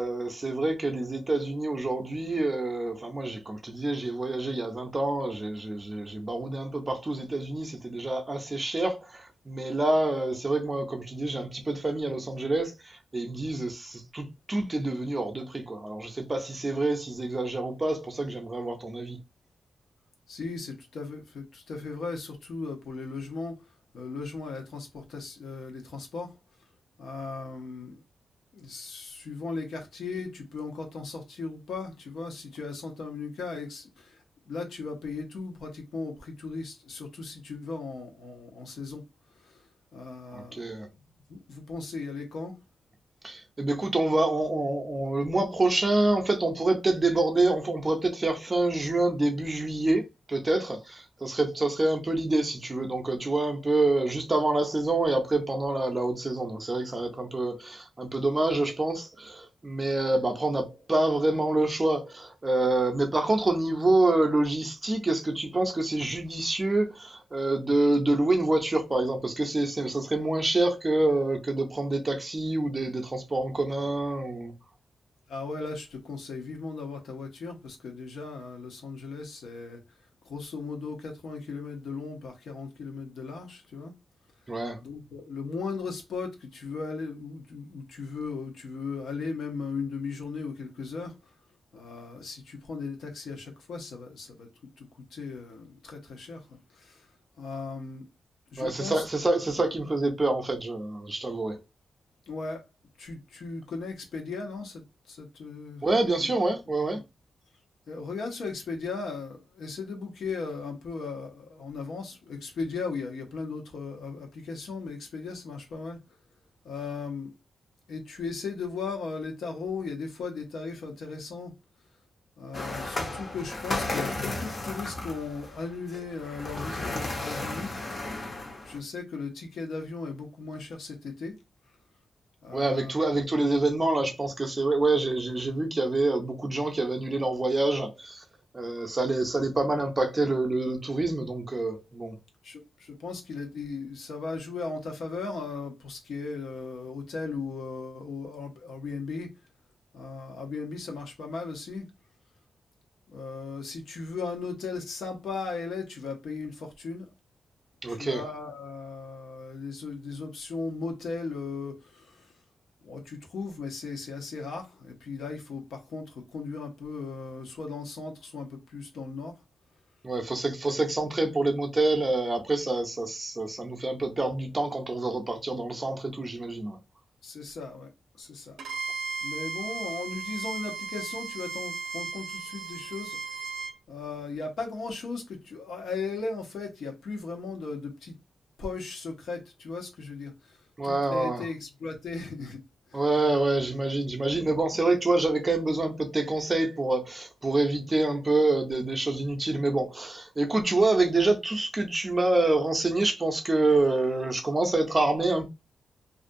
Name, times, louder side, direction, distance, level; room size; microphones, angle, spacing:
voice 1, 0.0-19.2 40.3-40.9 43.2-74.5 84.5-84.8 98.6-101.6 105.8-107.0 132.5-138.2 138.5-142.1 157.8-158.2 170.0-176.8 190.8-191.4 192.9-205.5, right 2 dB, 20° right, 0.5 m, -27 dB
voice 2, 20.3-23.6 23.9-26.3 27.0-28.0 28.5-39.0 39.4-39.6 39.9-40.7 41.3-42.6 75.3-79.8 80.2-83.9 84.8-91.2 91.7-94.5 94.8-97.1 97.4-98.1 98.5-99.0 102.3-102.7 103.0-106.3 107.9-116.0 116.6-117.3 117.9-121.5 122.4-128.0 128.6-131.4 132.4-132.9 142.4-149.3 149.9-151.9 153.1-157.1 157.9-162.3 162.8-169.3 170.7-170.8 177.2-177.9 178.2-178.6 179.2-183.2 183.9-188.1 188.6-192.6 192.9-193.0, left 4 dB, 80° left, 0.7 m, -37 dB
sound 1, 122.5-128.8, left 2 dB, 30° left, 0.6 m, -34 dB
Bowed string instrument, 178.6-183.8, right 4 dB, 85° right, 0.5 m, -36 dB
2.5 x 2.2 x 2.6 m
wide cardioid pair, 160°, 0 cm